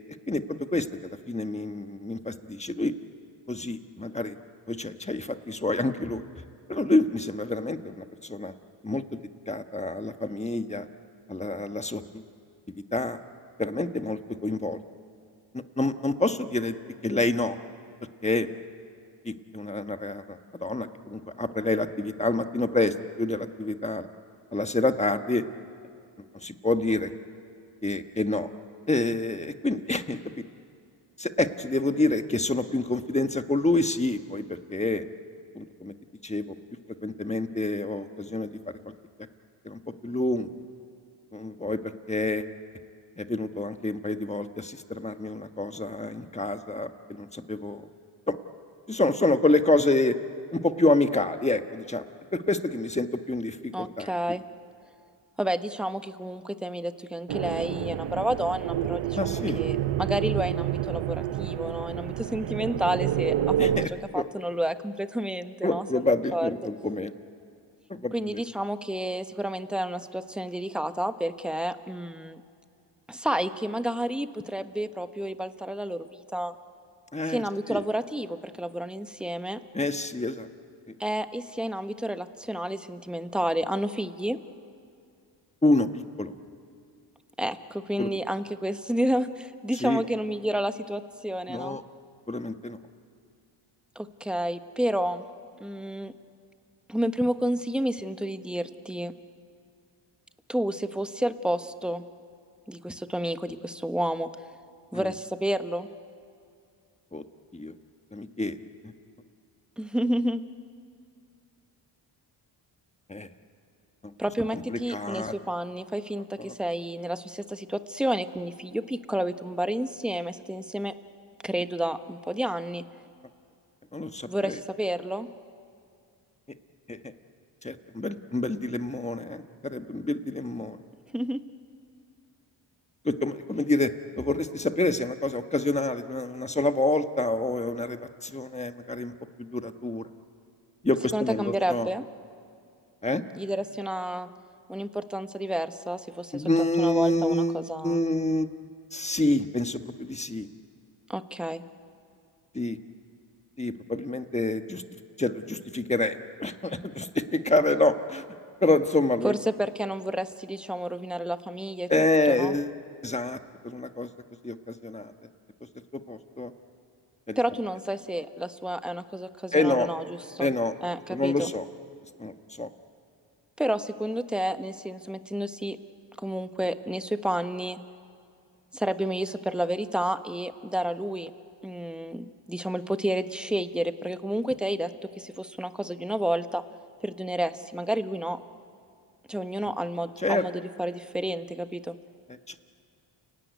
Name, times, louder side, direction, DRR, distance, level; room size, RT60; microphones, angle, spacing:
voice 1, 0.3-0.9 1.3-2.9 3.5-4.4 4.7-6.2 6.7-8.5 8.8-9.2 9.5-10.9 11.3-12.2 12.9-13.2 13.6-14.8 15.8-16.8 17.0-17.6 18.2-18.5 19.2-24.1 24.5-25.4 26.3-27.1 27.8-28.5 28.9-30.4 31.2-35.0 35.5-35.9 36.2-36.5 37.0-38.8 39.6-40.5 41.3-42.5 43.2-47.9 48.3-48.4 48.9-50.1 50.5-52.0 52.3-54.1 59.1-59.6 63.6-64.3 65.6-67.1 67.9-68.4 77.1-77.4 77.7-77.8 79.7-80.5 85.6-86.3 88.0-88.1 89.8-90.0 91.5-91.8 92.3-92.8 104.9-105.1 107.1-107.2 107.5-107.7 108.1-108.6 108.8-108.9 113.1-113.3 114.0-114.1 114.5-115.3 123.9-124.6 126.9-127.0 127.6-130.8 133.0-133.9 134.2-139.1 139.4-140.1 140.8-141.9 143.0-143.2 146.3-148.5 148.9-150.5 152.5-152.8 153.6-154.8 155.2-158.2 158.6-159.4 161.9-162.7 163.0-163.4 163.6-164.1 164.4-165.1 165.9-166.5 167.3-167.4 169.5-169.9 170.4-170.7 171.1-171.6 172.2-172.7 190.2-190.4, left 2 dB, 15° left, 9 dB, 1.3 m, -27 dB
voice 2, 53.7-54.4 55.4-65.9 66.3-66.5 68.1-72.4 73.1-76.5 77.3-79.6 81.0-84.4 87.4-91.8 93.9-95.2 95.6-96.1 96.9-99.1 100.5-102.0 102.7-104.3 104.9-105.9 109.8-110.4 114.2-120.9 121.4-122.8 124.3-125.3 131.1-131.4 141.1-142.0 143.4-144.3 144.7-148.0 151.1-151.6 159.2-162.5 167.4-170.5 170.8-171.5 173.6-175.8 176.2-177.8 178.7-181.3 181.6-186.6 187.0-188.4 189.3-190.5 190.8-191.9, right 1 dB, ahead, 9 dB, 1.2 m, -30 dB
sound 1, 57.3-63.9, right 11 dB, 65° right, 0.8 m, -28 dB
30.0 x 17.0 x 9.5 m, 2.3 s
cardioid pair, 65°, 48 cm